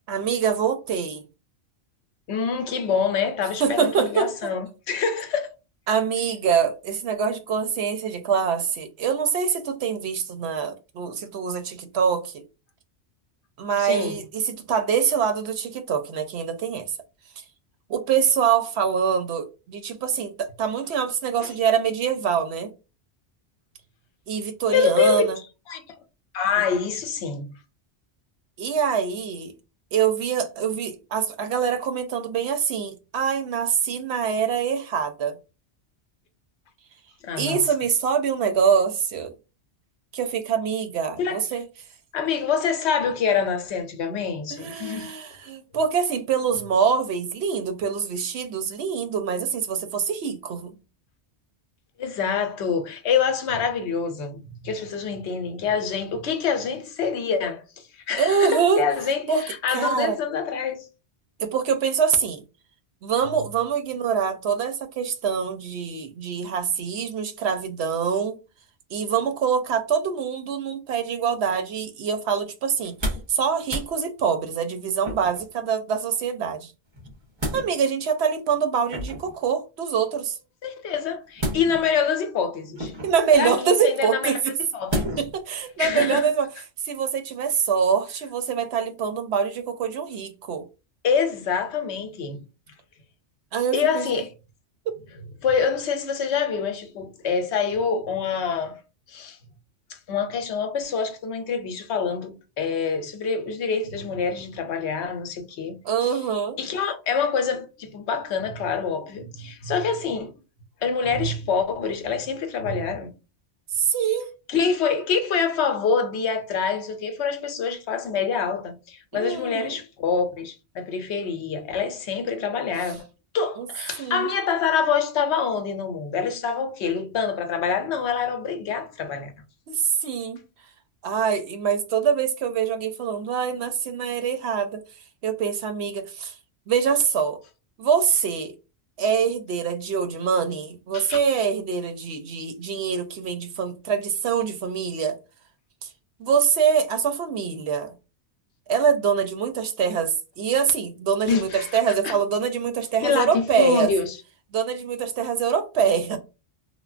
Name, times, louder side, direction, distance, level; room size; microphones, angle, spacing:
voice 1, 0.1-1.2 3.6-4.5 5.9-12.4 13.6-16.9 17.9-22.7 24.3-25.4 28.6-29.5 29.9-35.4 37.4-39.3 40.1-41.7 44.5-50.8 58.2-58.8 59.3-59.4 59.7-60.2 61.4-62.4 63.0-68.4 68.9-72.9 73.3-76.7 77.5-80.4 83.0-84.5 85.2-86.5 86.8-90.6 93.5-94.1 94.9-95.0 105.8-106.6 113.7-114.3 119.1-119.8 123.6-123.7 124.0-124.3 129.7-130.4 131.0-134.8 135.2-136.3 136.7-137.4 137.8-138.5 139.0-145.2 145.8-145.9 146.2-147.9 148.7-153.9 154.5-156.2, right 7 dB, 70° right, 0.8 m, -24 dB
voice 2, 2.3-5.5 13.8-14.2 21.4-21.5 24.7-25.2 25.7-25.8 26.3-27.4 37.2-37.6 41.2-41.4 42.1-45.1 52.0-57.6 58.1-60.8 80.6-82.9 83.4-84.4 84.7-85.2 85.8-86.3 91.0-92.4 93.7-94.3 95.4-98.8 99.1-99.4 100.1-105.8 106.0-106.1 106.6-110.3 110.8-113.1 114.5-123.0 123.3-129.3 140.9-141.2 151.3-151.7 152.0-152.1 153.0-154.1, left 6 dB, 75° left, 0.9 m, -26 dB
sound 1, 72.8-73.3 73.6-73.9 75.0-75.5 76.9-77.7 78.9-79.4 81.4-82.0 82.8-83.2 84.9-85.4 85.8-85.9, equal, 30° right, 0.5 m, -30 dB
3.2 x 2.1 x 2.4 m
omnidirectional pair, 1.2 m